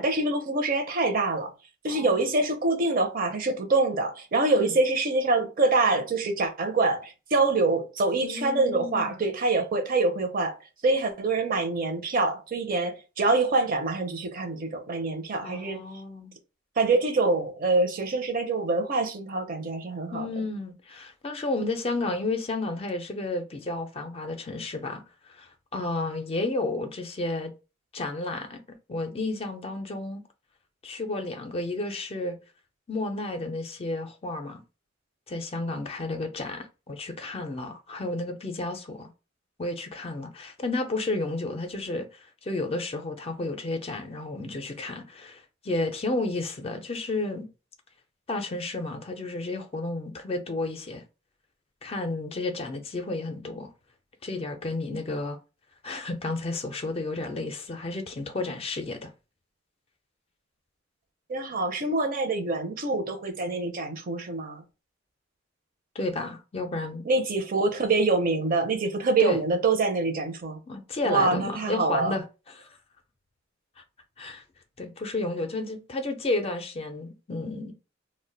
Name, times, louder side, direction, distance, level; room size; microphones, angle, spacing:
voice 1, 0.0-1.5 1.8-10.5 10.8-15.8 16.8-20.3 61.3-64.6 67.1-70.6 71.0-72.2, right 3 dB, 45° right, 0.5 m, -25 dB
voice 2, 1.9-2.3 4.6-4.7 8.2-9.2 15.4-16.3 20.1-27.5 27.9-28.6 28.9-30.2 30.8-32.4 32.9-34.6 35.3-39.1 39.6-47.5 48.3-51.0 51.8-53.7 54.2-55.4 55.8-59.1 65.9-67.0 69.2-69.4 70.7-72.7 74.2-74.4 74.8-77.7, left 2 dB, 30° left, 0.4 m, -32 dB
2.3 x 2.1 x 3.8 m
head